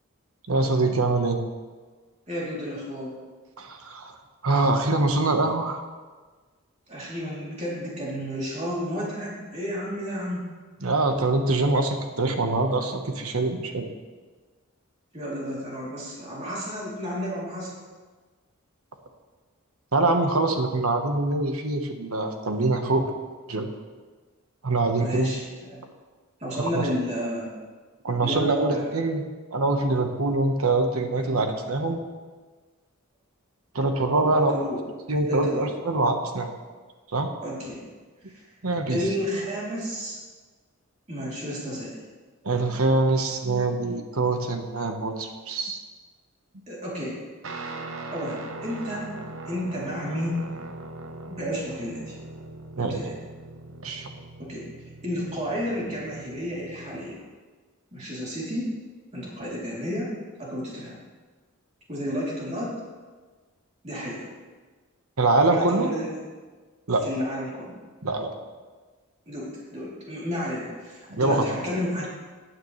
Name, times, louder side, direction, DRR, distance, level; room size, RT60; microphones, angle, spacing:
voice 1, 0.5-1.4 3.6-4.1 4.4-5.8 10.8-13.9 19.9-23.0 23.5-23.7 24.6-25.3 26.6-26.9 28.0-29.2 29.5-32.0 33.7-34.5 35.1-36.5 37.1-37.3 38.6-39.0 42.4-45.8 52.8-53.1 53.8-54.1 65.2-65.9 66.9-67.0 68.0-68.3 71.1-71.4, right 2 dB, 90° right, 5 dB, 1.2 m, -24 dB
voice 2, 2.3-3.2 6.9-10.4 15.1-17.7 25.0-25.8 26.4-27.5 28.2-28.9 34.2-34.8 35.3-35.7 37.4-37.8 38.3-38.4 38.9-40.2 41.1-42.0 46.7-47.2 48.1-49.1 49.4-50.4 51.3-52.2 52.8-53.2 54.4-54.7 55.0-57.2 57.9-58.7 59.1-60.1 60.4-61.0 61.9-62.8 63.8-64.3 65.5-66.1 67.0-67.7 69.3-72.1, equal, 30° right, -6 dB, 3.2 m, -31 dB
Guitar, 47.4-57.2, right 2 dB, 70° right, 1.0 m, -40 dB
16.0 x 9.2 x 3.3 m, 1.4 s
head